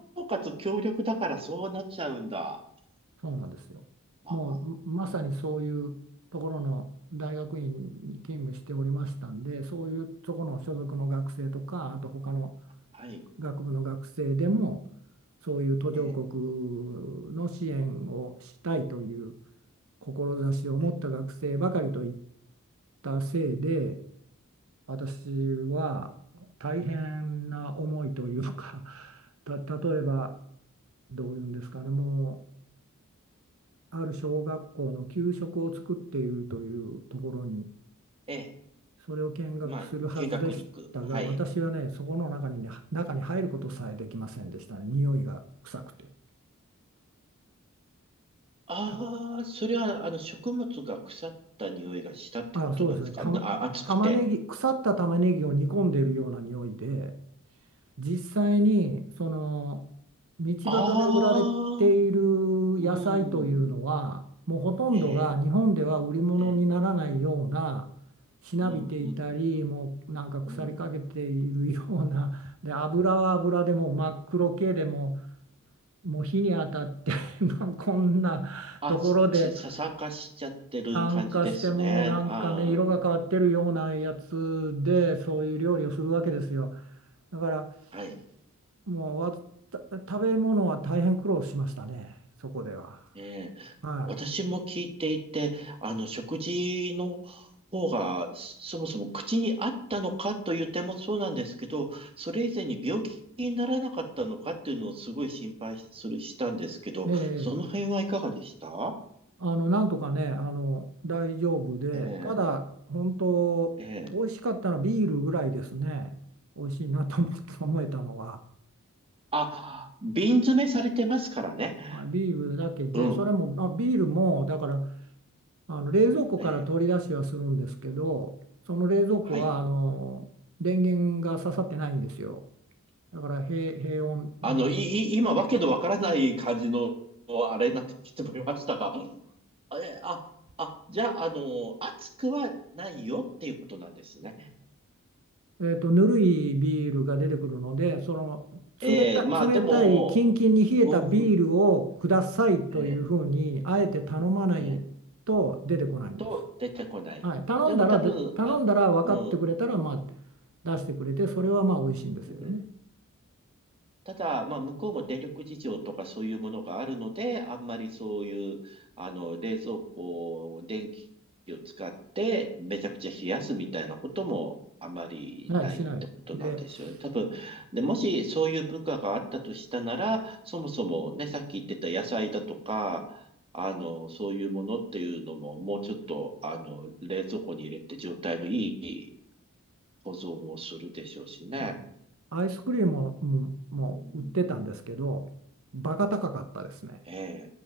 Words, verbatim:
おかつ強力だからそうなっちゃうんだ。そうなんですよ。もあうまさにそういうところの大学院に勤務しておりましたんで、そういうところの所属の学生とか、あと他のあ、はい。学部の学生でも、そういう途上え国の支援をしたいという志を持った学生ばかりといったせいで、私は大変な思いというか、た例えばどういうんですかね、もうある小学校の給食を作っているというところにええ、それを見学すまあ、るはずでし見学に行く。たが、はい。私はね、そこの中にね、中に入ることさえできませんでしたね。匂いが臭くて。ああ、それは、あの、食物が腐った匂いがしたってこあ、そうですね。となんですか？たま、あ、暑くて。玉ねぎ、腐った玉ねぎを煮込んでいるような匂いで、実際にその道端で売られてあいるあ、野菜というのは、もうほとんどがええ日本では売り物にええならないような、しなびていうんうんたり、もうなんか腐りうんかけているような、で油は油でもう真っ黒系でももう火に当たってまあこんなとあ、ころでちささかしちゃってる感じで炭化してすね。もうなんかね、色あが変わってるようなやつでそういう料理をするわけですよ。だからあ、はい。もうわた食べ物は大変苦労しましたね、そこでは。ええ、はい。私も聞いていて、あの食事の方がそもそも口にあったのかという点もそうなんですけど、それ以前に病気にならなかったのかっていうのをすごい心配するしたんですけど、そのええ辺はいかがでした？あのなんとかね、あの大丈夫で、たえだ本当美えええ、味しかったのはビールぐらいですね。美味しいなと思って思えたのは、あ、瓶詰めされてますからね。はい、ビールだけで、それうん。もあビールもだから、あの冷蔵庫からええ、取り出しはするんですけど、その冷蔵庫はあはい。の電源が刺さってないんですよ。だから平、平穏あの、い、に、い今、わけのわからない感じの、あれになってきてもいましたが、あれ、あ、あ、じゃあ、あの、熱くはないよっていうことなんですね。えーと、ぬるいビールが出てくるので、その冷た、ええ、まあ、で冷たいキンも、キンに冷えたビーうん、ルをくださいというふえうにあえて頼まなえ、いえと出てこないんです。と、出てこない。はい、頼でんだらでも多分、頼んだあ、ら分かってくれうん、たら、まあ、出してくれて、それはまあ美味しいんですよね。ただ、まあ、向こうも電力事情とかそういうものがあるので、あんまりそういうあの冷蔵庫、電気を使ってめちゃくちゃ冷やすみたいなこともあまりない、ないってしない。ことなんで、ですよね。多分でもしそういう文化があったとしたなら、そもそもね、さっき言ってた野菜だとか、あのそういうものっていうのももうちょっとあの冷蔵庫に入れて状態のいい保存をするでしょうしはい、ね。アイスクリームも、うんもう売ってたんですけど、バカ高かったですね。ええ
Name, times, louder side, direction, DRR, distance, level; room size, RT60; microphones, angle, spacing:
voice 1, 0.2-2.6 4.2-4.6 12.9-13.2 15.9-16.1 20.8-20.9 38.3-38.5 39.6-39.9 40.2-41.4 48.7-51.3 51.6-52.4 52.8-54.2 60.6-61.9 62.8-63.7 64.9-65.3 66.4-66.5 68.6-69.3 70.5-70.8 78.8-79.0 79.8-82.8 87.9-88.2 93.1-93.7 94.1-108.9 111.9-112.3 113.8-114.1 119.3-122.0 122.9-123.3 126.4-126.6 129.3-129.4 134.4-136.9 137.3-137.8 138.2-139.2 139.7-140.2 140.6-144.5 148.8-150.2 150.8-151.3 152.7-153.0 154.5-154.8 156.2-157.3 157.7-158.6 159.0-159.3 162.3-162.5 164.1-171.0 171.5-174.5 174.8-175.9 176.3-183.2 183.5-189.1 190.0-191.8 193.8-194.4 197.1-197.5, right 2 dB, 25° right, 6 dB, 2.0 m, -32 dB
voice 2, 3.2-3.8 4.3-6.0 6.3-6.9 7.1-12.5 13.4-14.8 15.4-19.3 20.0-22.2 23.0-24.0 24.9-26.1 26.6-30.3 31.1-32.4 33.9-37.7 39.1-40.6 40.9-46.1 52.5-53.4 53.9-57.1 58.0-59.8 60.4-61.5 61.8-67.9 68.4-75.2 76.0-79.8 80.9-86.8 87.3-87.7 88.9-89.4 89.7-92.2 92.4-93.0 93.8-94.2 107.0-107.5 109.4-113.8 114.1-116.2 116.6-118.4 121.9-124.9 125.7-128.3 128.7-130.3 130.6-132.4 133.1-134.8 145.6-148.6 148.9-154.8 155.3-156.3 157.2-160.1 160.6-162.7 175.5-176.1 176.3-176.9 191.6-191.7 192.3-195.3 195.7-197.0, right 2 dB, 70° right, 9 dB, 1.0 m, -28 dB
14.5 x 5.8 x 9.9 m, 0.72 s
head